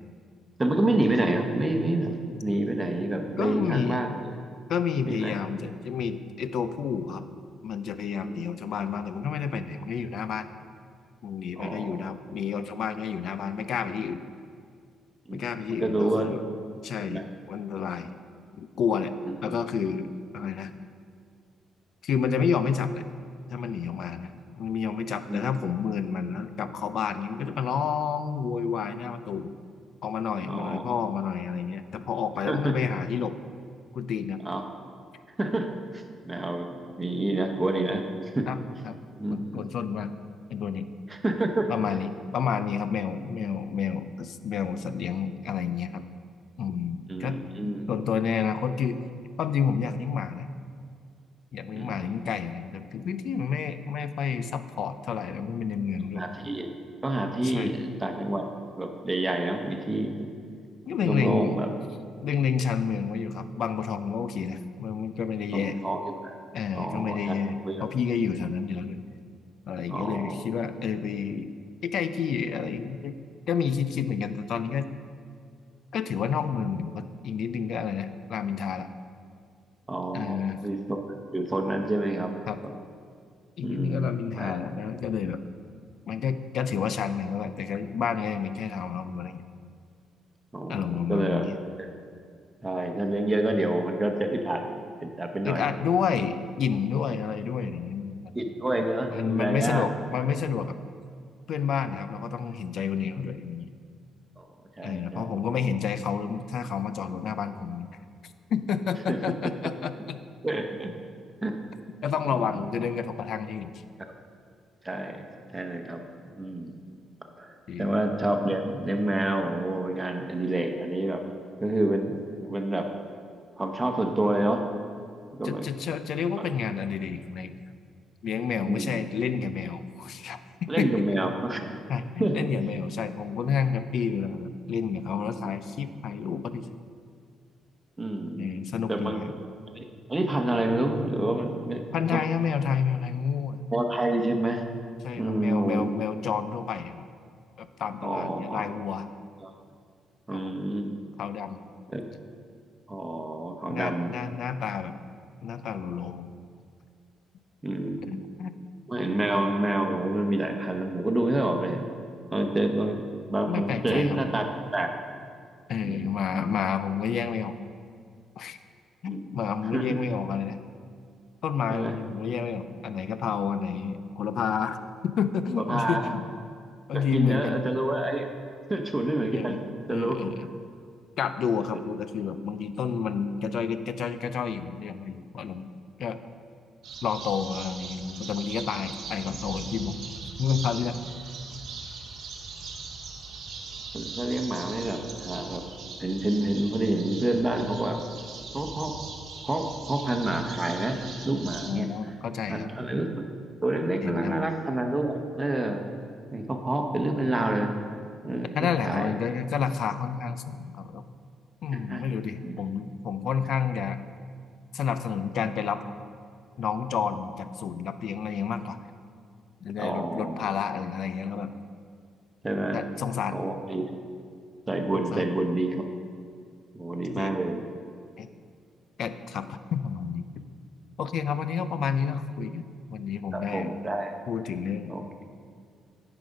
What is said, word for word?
แต่มันก็ไม่หนีไปไหนอะไม่ไม่แบบหนีไปไหนแบบไปก็มีข้างบ้านก็มีพมีไหมยายามจะจะมีไอตัวผู้ครับมันจะพยายามหนีออกจากบ้านบ้างแต่มันก็ไม่ได้ไปไหนมันก็อยู่หน้าบ้านมึงหนีไปอ๋อก็อยู่หน้าหนีออกจากบ้านก็อยู่หน้าบ้านไม่กล้าไปที่อื่นไม่กล้าไปที่อื่นก็รู้ว่าก็คือใช่แบบมันอันตรายกลัวแหละแล้วก็คืออะไรนะคือมันจะไม่ยอมไม่จับเลยถ้ามันหนีออกมานะมันไม่ยอมไม่จับแต่ถ้าผมเมินมันแล้วกลับเข้าบ้านนี้มันก็จะมาร้องโวยวายหน้าประตูออกมาหน่อยออ๋ออกมาหน่อยพ่อออกมาหน่อยอะไรเงี้ยแต่พอออกไปแล้วมันก็ไปหาที่หลบกุฏินะเอาแมวมีนะกลัวนี่นะครับครับอืม กดส้นมากไอ้ตัวนี้ประมาณนี้ประมาณนี้ครับแมวแมวแมวแมวสัตว์เลี้ยงอะไรเงี้ยครับอืมอืก็มอืมส่วนตัวในอนาคตคือความจริงผมอยากเลี้ยงหมานะอยากเลี้ยงหมาเลี้ยงไก่นะแต่คือพื้นที่มันไม่ไม่ค่อยซัพพอร์ตเท่าไหร่แล้วมันเป็นในเมืองด้วยหาที่ก็หาที่ใช่ต่างจังหวัดแบบใหญ่ๆนะมีที่ก็เล็งโล่งๆแบบๆเล็งเล็งชันเมืองไว้อยู่ครับบางบัวทองก็โอเคนะมันมันก็ไม่ได้แย่ ต้องท้องอยู่นะเอออ๋อก็ไม่ได้ชันแย่เมืองเพราะพี่ก็อยู่แถวนั้นอยู่แล้วด้วยอะไรอ๋อก็เลยคิดว่าเออไปใกล้ๆพี่อะไรก็มีคิดคิดเหมือนกันแต่ตอนนี้ก็ก็ถือว่านอกเมืองอยู่เพราะอีกนิดนึงก็อะไรนะรามอินทราละอ๋อเออคือโซนอยู่โซนนั้นใช่ไหมครับครับอีกอืนิดนึงก็รามอินทรามแล้วก็เลยแบบมันก็ก็ถือว่าชันเหมือนกันแหละแต่ก็บ้านนี้ยังเป็นแค่ทาวน์เฮาส์อะไรอย่างเงี้ยอ๋ออารมณ์ประก็เลยแบบมาณนี้ ใช่ถ้าเลี้ยงเยอะก็เดี๋ยวมันก็จะอึดอัดอึดอัดไปหน่อยอึดอัดด้วยกลิ่นด้วยอะไรด้วยอย่างนี้มันกินด้วยเนอะมันดูแลมันไม่สะดยากวกมันไม่สะดวกกับเพื่อนบ้านนะครับเราก็ต้องเห็นใจคนอื่นเขาด้วยอย่างนี้อ๋อใช่เออเพใช่ ราะผมก็ไม่เห็นใจเขาถ้าเขามาจอดรถหน้าบ้านผม ก็ต้องระวังจะเดินกระทบกระทั่งที่อื่นใช่ใช่เลยครับอืมแต่ว่าชอบเลี้ยงเลี้ยงแมวโอ้ยงานอดิเรกอันนี้แบบก็คือเป็นเป็นแบบความชอบส่วนตัวเลยเนาะก็จะแบบจะจะจะเรียกว่าเป็นงานอดิเรกในเลี้ยงแมวไม่ใช่อืมเล่นกับแมว เล่นกับแมว ใช่เล่นกับแมวใช่ผมค่อนข้างแฮปปี้เลยเล่นกับเขาแล้วถ่ายคลิปถ่ายรูปก็ดีอืมเออสนุกแต่มันดีครับอันนี้พันธุ์อะไรไม่รู้หรือว่ามันไม่พันธุ์ไทยครับแมวไทยแมวไทยงูอะแมวไทยใช่ไหมใช่อืครับแมวแมวแมวมจรทั่วไปอะแบบตามตอ๋ลาดเนี่ยลายอวัวอืมขาวดอ๋อขาวำหน้าหน้าดำหน้าตาแบบหน้าตาโหลอืม ไม่เห็นแมวแมวผมมันมีหลายพันธุ์ผมก็ดูไม่ค่อยออกเลยตอนเจอตอนบางๆไม่แปลกใจครับเจอที่หน้าตาแปลกเออหมาหมาผมก็แยกไม่ออกหมาผมก็แยกไม่ออกอะไรนะต้นไม้นั่นแหละผมก็แยกไม่ออกอันไหนกะเพราอันไหนโหระพา สุข บางทีภาพบางทีก็กินเหมือนกัน เยอะจะรู้ว่าไอ้ฉุนไม่เหมือนเออกันจะรู้เออเออกัดดูอะครับแต่คือแบบบางทีต้นมันกระจ้อยกระจ้อยกระจ้อยอยู่อย่างไรอารมณ์ก็รอโตอะไรอย่างเงี้ยแต่บางทีก็ตายตายก่อนโตที่ผมมันพาเลือกถ้าเลี้ยงหมาไม่แบบหาแบบเห็นเห็นเห็นพอดีเห็นเพื่อนบ้านเขาว่าเขาเขาเขาเขาพันธุ์หมาขายนะลูกหมาอ๋อเงี้ยเข้าใจพันครับธุ์อะไรลูกตัวเล็กๆน่ารักเห็นครับน่ารักขนาดลูกเออไอ้เขาเพาะเป็นเรื่องเป็นราวเลยเออก็นั่นแหละครับขายก็ก็ราคาค่อนข้างสูงครับแล้วอืมไม่รู้ดิผมผมค่อนข้างจะสนับสนุนการไปรับน้องจรจากศูนย์รับเลี้ยงอะไรอย่างมากกว่าจะได้อ๋อลดลดภาระอะไรอย่างเงี้ยแล้วแบบใช่ไหมแต่สงสารโอ้ดีใจบุญใจสงสารบุญดีครับโอ้ดีมากเลย เอ๊ะแกครับประมาณนี้โอเคครับวันนี้ก็ประมาณนี้นะคุยกันวันนี้ผมได้ครับผมได้พูดถึงเรื่องโอเค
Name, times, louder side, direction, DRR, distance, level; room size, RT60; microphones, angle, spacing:
voice 1, 0.6-4.1 5.0-5.4 8.2-8.4 11.6-12.0 15.3-15.5 15.8-16.4 17.1-17.3 19.3-19.6 25.3-25.4 30.4-30.8 32.5-32.7 34.4-34.6 35.4-36.7 37.0-38.1 38.3-38.5 39.2-39.6 41.1-41.7 47.1-47.9 51.7-52.0 56.2-56.7 57.0-58.4 58.8-60.3 61.0-61.7 65.5-66.3 66.7-67.3 67.6-67.8 69.9-70.4 79.9-82.4 83.6-84.1 84.4-84.6 90.5-91.5 91.8-91.9 92.6-94.6 95.0-95.6 98.3-99.9 104.4-104.5 104.8-105.7 109.1-109.2 110.4-110.9 111.4-111.5 112.2-112.7 114.8-115.2 115.5-116.0 116.3-116.8 117.4-121.2 121.6-122.9 123.6-124.6 125.3-125.6 126.4-126.5 128.6-129.0 130.7-131.8 132.2-132.6 138.0-138.6 138.9-139.3 139.7-142.2 143.7-144.6 145.2-145.9 148.0-148.6 149.4-149.5 150.3-150.9 151.9-152.1 152.9-154.1 157.6-158.2 158.9-161.8 162.3-164.9 165.8-166.1 169.1-169.4 169.7-170.0 171.7-172.0 175.7-176.1 176.9-178.3 178.7-179.6 179.9-180.2 181.7-181.8 193.9-195.6 196.0-198.0 198.5-199.0 199.4-201.0 201.2-201.9 202.5-203.2 203.6-205.8 206.3-207.7 208.2-209.1 211.7-212.0 212.4-212.6 219.8-220.4 222.4-222.8 223.3-224.0 224.7-225.8 226.7-227.6 233.3-234.1 234.9-235.0, right 1 dB, 20° right, 4 dB, 0.9 m, -28 dB
voice 2, 3.4-4.0 4.7-7.3 7.6-10.5 11.2-14.2 15.3-16.4 16.8-17.2 17.5-18.1 18.6-19.1 19.4-20.1 20.3-20.7 22.0-23.0 23.5-24.3 24.6-29.5 30.0-33.3 33.9-34.4 38.5-39.0 39.3-40.1 40.5-40.9 41.7-46.1 46.6-49.0 49.4-50.5 51.5-56.2 57.4-58.0 60.9-61.6 62.2-65.8 66.5-69.0 69.7-71.5 71.8-73.2 73.5-74.9 75.9-78.9 80.1-80.6 82.5-82.6 83.6-85.4 86.1-89.4 90.7-91.6 95.4-98.2 98.8-98.9 99.1-100.7 101.5-103.7 104.8-107.9 108.5-110.2 112.0-113.7 117.7-117.9 125.4-127.5 128.2-130.4 130.8-131.2 131.9-136.7 138.4-139.3 141.9-143.6 145.0-147.0 147.6-149.1 150.3-150.6 151.2-151.7 153.7-154.9 155.4-156.3 158.4-158.5 159.0-159.1 163.5-164.2 165.7-167.6 168.4-168.6 169.0-170.6 171.4-176.2 176.9-177.6 179.3-179.6 179.9-180.5 181.2-185.7 186.0-186.2 187.0-190.1 190.4-191.0 201.7-202.7 204.0-204.4 208.6-211.0 211.6-214.0 214.7-215.8 216.6-218.8 219.6-221.5 222.7-223.4 224.9-225.2 227.1-227.4 228.2-228.3 229.0-230.2 231.0-233.7 234.3-234.9, left 7 dB, 65° left, 11 dB, 0.4 m, -30 dB
sound 1, 186.8-201.7, right 4 dB, 75° right, 0.9 m, -40 dB
9.5 x 4.9 x 5.2 m, 2.2 s
cardioid pair, 90°, 0 cm